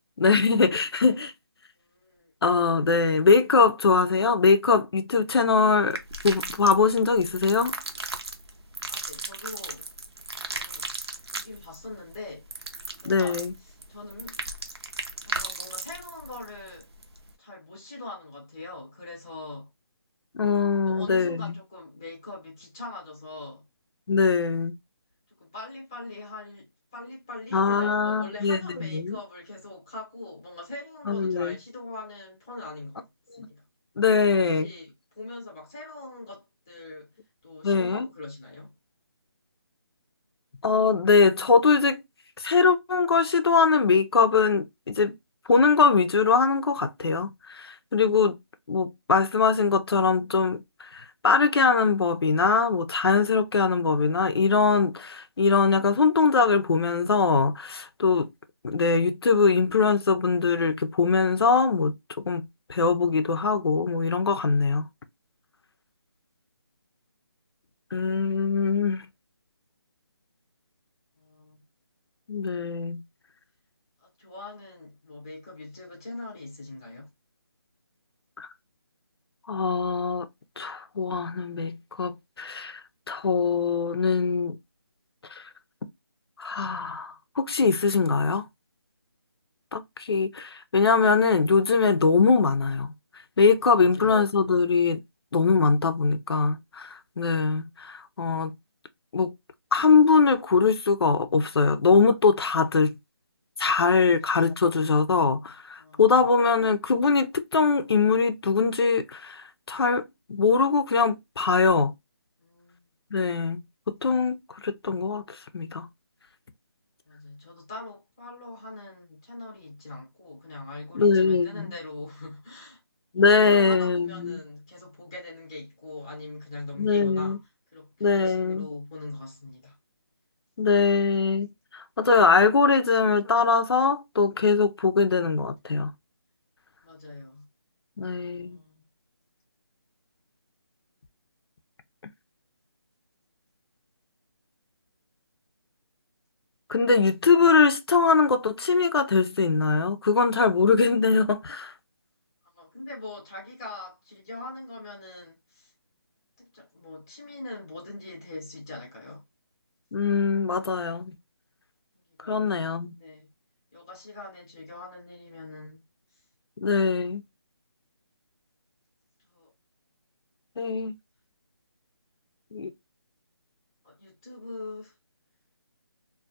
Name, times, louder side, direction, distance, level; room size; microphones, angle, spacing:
voice 1, 0.2-1.3 2.4-6.0 6.2-7.7 13.0-13.5 20.3-21.5 24.1-24.7 27.5-29.2 31.1-31.6 33.4-33.5 34.0-34.7 37.6-38.1 40.6-42.0 42.4-45.1 45.5-48.4 48.7-58.3 58.6-61.9 62.2-64.8 67.9-69.0 72.3-73.0 78.4-78.5 79.5-80.3 80.6-82.8 83.1-84.6 85.3-85.4 86.4-88.5 89.7-92.9 93.4-95.0 95.3-98.5 99.1-99.3 99.7-102.9 103.6-110.0 110.3-111.9 113.1-113.6 114.0-115.9 120.9-121.7 123.1-124.4 126.8-127.4 128.0-128.7 130.6-131.5 131.7-135.9 138.0-138.6 146.7-151.7 159.9-161.1 162.3-162.9 166.6-167.2 170.6-170.9 172.5-172.7, left 4 dB, 75° left, 0.4 m, -22 dB
voice 2, 1.9-2.3 8.9-9.9 10.5-10.9 11.3-12.4 13.0-13.4 13.9-14.4 15.3-16.9 17.4-19.7 20.7-23.6 25.4-33.1 33.3-33.6 34.6-37.1 37.4-38.7 71.2-71.6 74.0-77.1 93.6-94.2 104.0-104.6 105.8-106.3 112.4-112.8 117.1-122.8 123.1-127.4 127.7-129.7 136.8-137.5 138.2-138.9 152.5-155.7 156.4-159.2 162.2-162.5 163.0-163.3 163.7-165.8 169.3-169.5 173.8-174.9, left 2 dB, 10° left, 0.4 m, -42 dB
sound 1, 5.9-17.3, right 3 dB, 90° right, 0.6 m, -36 dB
2.2 x 2.1 x 2.6 m
figure-of-eight pair, 170°, 13 cm